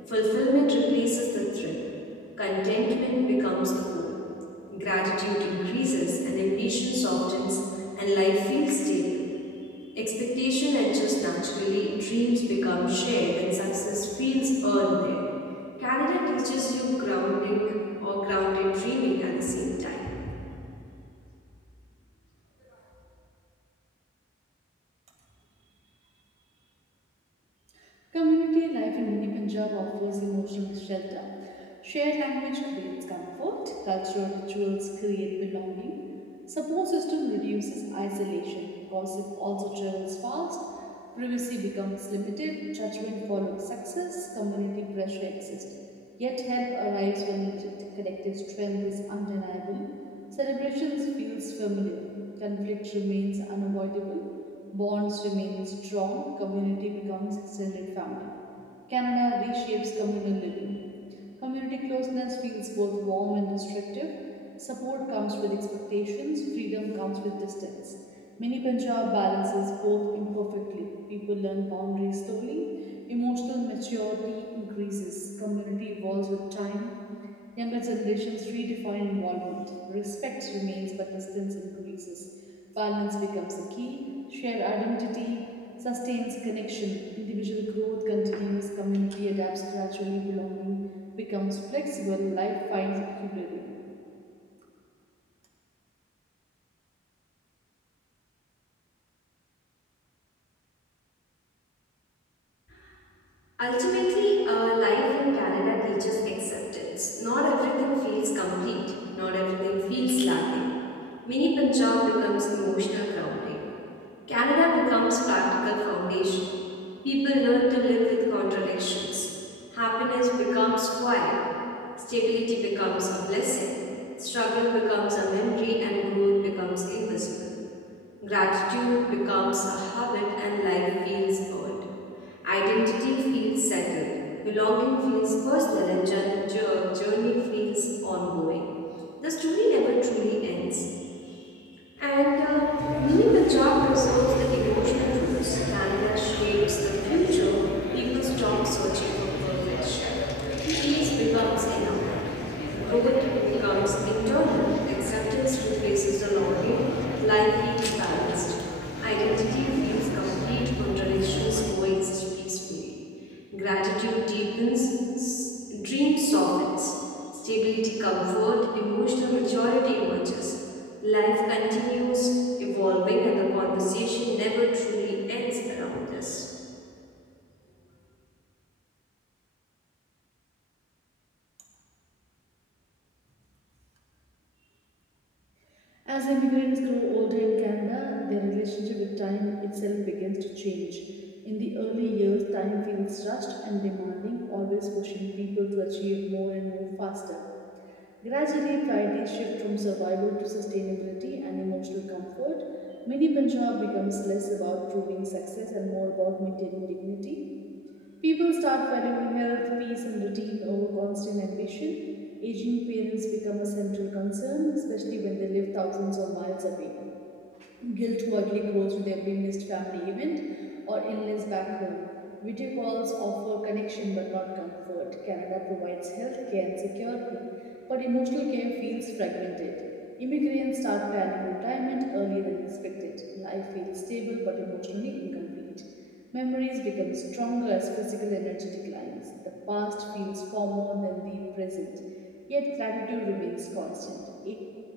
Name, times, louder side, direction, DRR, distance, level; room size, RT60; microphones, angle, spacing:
voice 1, 0.1-1.8 2.4-4.2 4.7-7.6 8.0-9.2 10.0-15.2 15.8-17.7 18.0-20.1 103.6-108.8 109.1-110.7 111.3-113.6 114.3-116.5 117.0-119.3 119.7-121.3 122.1-123.8 124.2-127.5 128.2-131.8 132.4-138.7 139.2-140.8 142.0-142.7 143.0-147.6 147.9-150.1 150.8-152.0 152.7-156.8 157.2-158.5 159.0-162.9 163.5-164.9 165.2-166.9 167.4-170.5 171.0-172.3 172.6-176.4, equal, 85° left, -5 dB, 3.8 m, -25 dB
voice 2, 27.7-36.0 36.5-40.9 41.2-45.6 46.2-49.9 50.4-52.1 52.4-54.3 54.7-58.3 58.9-60.8 61.4-64.1 64.6-67.9 68.4-76.9 77.6-82.2 82.8-85.4 85.8-90.8 91.2-93.7 186.0-191.0 191.4-197.4 198.2-202.6 203.1-207.4 208.2-212.0 212.4-217.0 217.6-222.0 222.4-227.5 227.9-229.8 230.2-235.7 236.3-241.9 242.5-244.5, equal, 35° right, -1 dB, 1.8 m, -30 dB
sound 1, 142.0-161.7, left 1 dB, 60° left, 1.1 m, -31 dB
18.0 x 11.5 x 5.0 m, 2.7 s
head